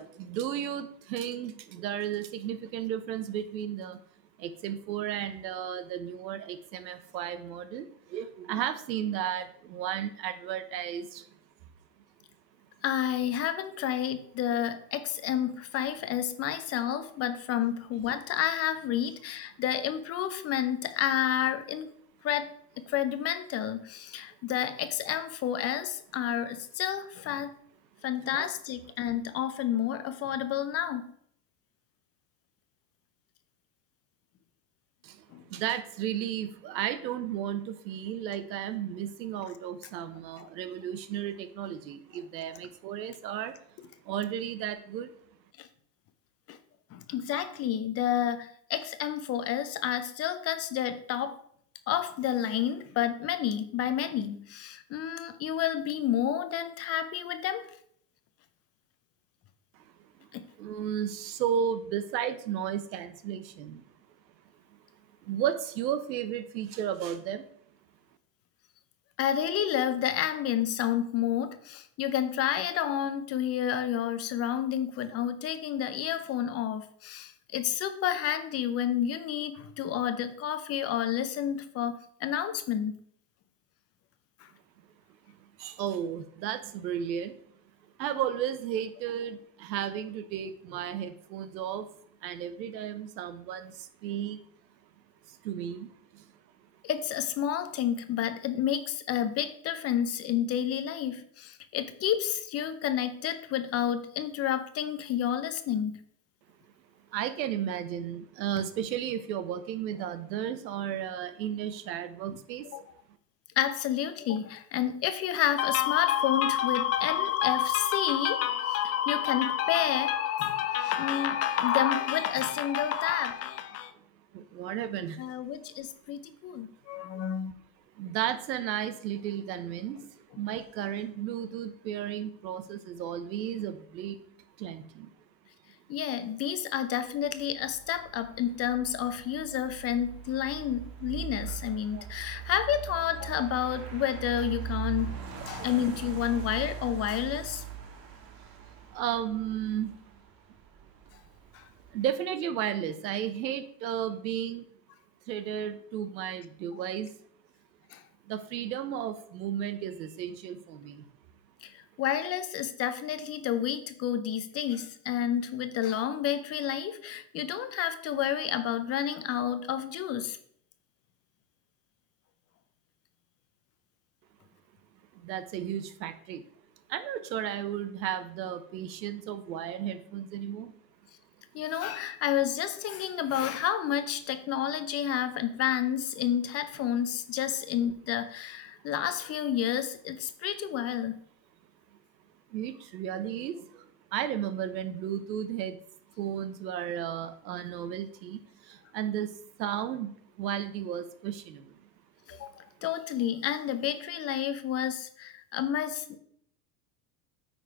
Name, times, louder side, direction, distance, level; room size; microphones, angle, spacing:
voice 1, 0.0-4.0 4.4-11.2 28.3-28.5 35.5-43.5 44.1-45.1 60.6-63.8 65.3-67.4 85.6-87.3 88.0-91.8 92.2-93.7 94.0-94.4 95.4-95.9 107.1-112.7 124.3-125.2 128.0-130.0 130.4-134.2 134.6-135.1 141.9-142.0 148.9-149.9 151.9-154.6 155.3-157.1 158.3-161.0 175.2-176.4 176.9-180.7 192.5-193.6 194.1-195.8 196.2-198.4 198.9-199.3 199.6-200.1 200.4-201.7, right 10 dB, 85° right, 1.0 m, -33 dB
voice 2, 12.8-21.9 22.2-27.5 28.0-31.1 35.3-35.4 40.4-40.5 45.6-45.7 46.5-46.6 46.9-51.4 51.9-57.7 60.3-60.5 69.2-83.0 84.4-84.5 96.8-106.0 112.3-112.4 112.7-112.8 113.6-123.9 125.2-127.5 135.9-147.6 151.5-151.7 156.7-156.8 157.9-158.0 161.6-170.4 181.5-191.2 202.3-206.1, left 10 dB, 30° left, 0.6 m, -30 dB
sound 1, 137.2-152.0, right 9 dB, 45° right, 1.7 m, -41 dB
9.2 x 4.0 x 4.7 m
supercardioid pair, 120°, 50 cm